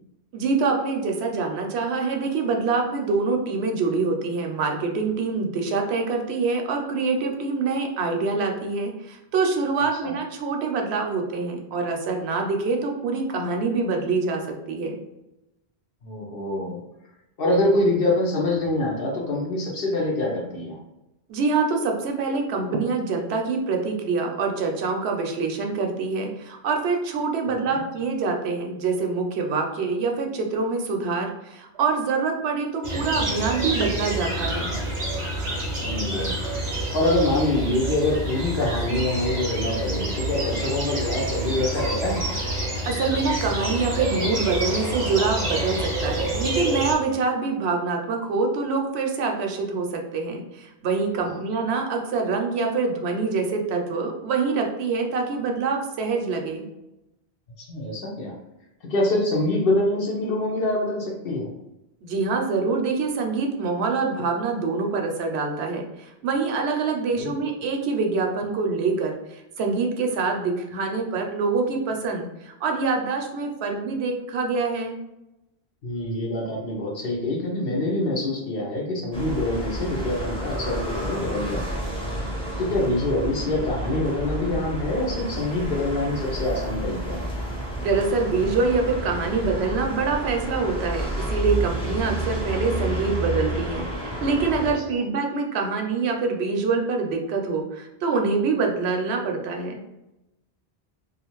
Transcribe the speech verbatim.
जी, तो आपने जैसा जानना चाहा है, देखिए बदलाव में दोनों टीमें जुड़ी होती हैं। मार्केटिंग टीम दिशा तय करती है और क्रिएटिव टीम नए आइडिया लाती है। तो शुरुआत में अच्छा। ना छोटे बदलाव होते हैं और असर ना दिखे तो पूरी कहानी भी बदली जा सकती है। ओहो! और अगर कोई विज्ञापन समझ नहीं आता तो कंपनी सबसे पहले क्या करती है? जी हाँ, तो सबसे पहले कंपनियां जनता की प्रतिक्रिया और चर्चाओं का विश्लेषण करती है और फिर छोटे बदलाव हाँ। किए जाते हैं, जैसे मुख्य वाक्य या फिर चित्रों में सुधार। और जरूरत पड़े तो पूरा अभियान भी बदला जाता है। समझ गया। और अगर मान लीजिए कि अगर पूरी कहानी या मूड बदलना पड़े तो क्या दर्शकों का जुड़ाव कभी वैसा रहता है? असल में ना कहानी या फिर मूड बदलने से जुड़ाव बदल सकता है, लेकिन नया विचार भी भावनात्मक हो तो लोग फिर से आकर्षित हो सकते हैं। वहीं हाँ। कंपनियां ना अक्सर रंग या फिर ध्वनि जैसे तत्व वहीं रखती है ताकि बदलाव सहज लगे। अच्छा, ऐसा क्या? तो क्या सिर्फ संगीत बदलने से भी लोगों की राय बदल सकती है? जी हाँ, जरूर। देखिए संगीत माहौल और भावना दोनों पर असर डालता है। वहीं अलग अलग देशों में एक ही विज्ञापन को लेकर संगीत के साथ दिखाने पर लोगों की पसंद और याददाश्त में फर्क भी देखा गया है। हुँ, ये बात आपने बहुत सही कही क्योंकि मैंने भी महसूस किया है कि संगीत बदलने से विज्ञापन का असर कभी-कभी बदल जाता है। तो क्या विजुअल्स या कहानी बदलना भी आम है या सिर्फ संगीत बदलना ही सबसे आसान तरीका है? दरअसल विजुअल या फिर कहानी बदलना बड़ा फैसला होता है, इसीलिए कंपनियां अक्सर पहले संगीत बदलती हैं। लेकिन अगर ऐसा। फीडबैक में कहानी या फिर विजुअल पर दिक्कत हो तो उन्हें भी बदलना पड़ता है।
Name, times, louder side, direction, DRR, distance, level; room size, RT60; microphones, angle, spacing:
voice 1, 0.3-14.4 14.7-15.0 21.3-34.8 42.9-56.7 62.0-75.0 87.8-99.8, right 4 dB, 75° right, 2 dB, 0.8 m, -25 dB
voice 2, 16.0-16.8 17.4-20.8 27.7-27.8 35.7-36.4 36.9-42.3 51.2-51.4 57.6-58.3 58.9-61.5 67.2-67.4 75.8-81.8 82.6-87.3, left 1 dB, 60° left, -1 dB, 0.9 m, -25 dB
sound 1, 32.8-47.0, right 1 dB, 35° right, 0.6 m, -28 dB
sound 2, 79.1-94.7, right 1 dB, 5° left, 0.6 m, -30 dB
2.5 x 2.4 x 3.0 m, 0.92 s
omnidirectional pair, 1.1 m